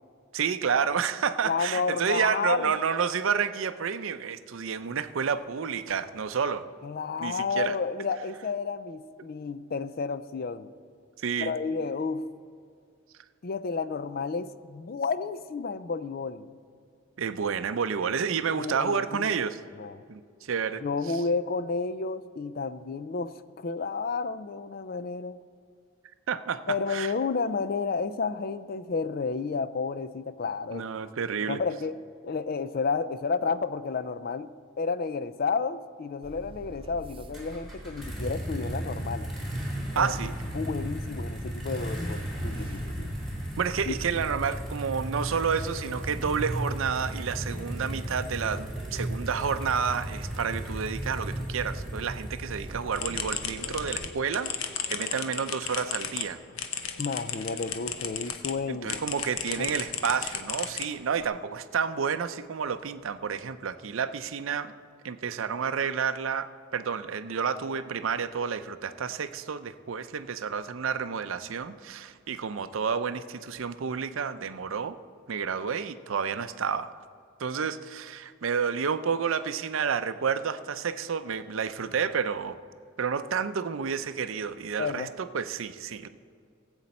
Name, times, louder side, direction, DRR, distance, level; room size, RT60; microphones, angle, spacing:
voice 1, 0.3-6.6 7.2-7.8 11.2-11.5 17.2-19.6 20.1-20.8 21.1-21.2 26.3-27.1 30.7-31.6 40.0-40.3 43.6-54.5 54.9-56.4 58.7-64.7 65.0-74.9 75.3-76.9 77.4-82.6 83.0-86.1, right 6 dB, 70° right, 12 dB, 0.5 m, -30 dB
voice 2, 1.4-2.7 6.8-10.7 11.4-12.2 13.4-16.5 18.6-19.3 19.8-20.0 20.8-25.4 26.7-30.9 31.5-32.0 32.2-34.5 34.8-39.3 40.0-40.1 40.5-43.1 43.9-44.0 57.0-59.0 59.6-59.7 84.8-85.1, left 4 dB, 45° left, 14 dB, 0.4 m, -31 dB
sound 1, 36.2-54.1, right 1 dB, 25° right, 0.5 m, -42 dB
sound 2, 37.3-53.3, right 1 dB, ahead, 3.1 m, -36 dB
sound 3, 52.9-58.5 58.9-61.2, left 8 dB, 80° left, 0.8 m, -35 dB
17.5 x 8.0 x 4.2 m, 2.3 s
head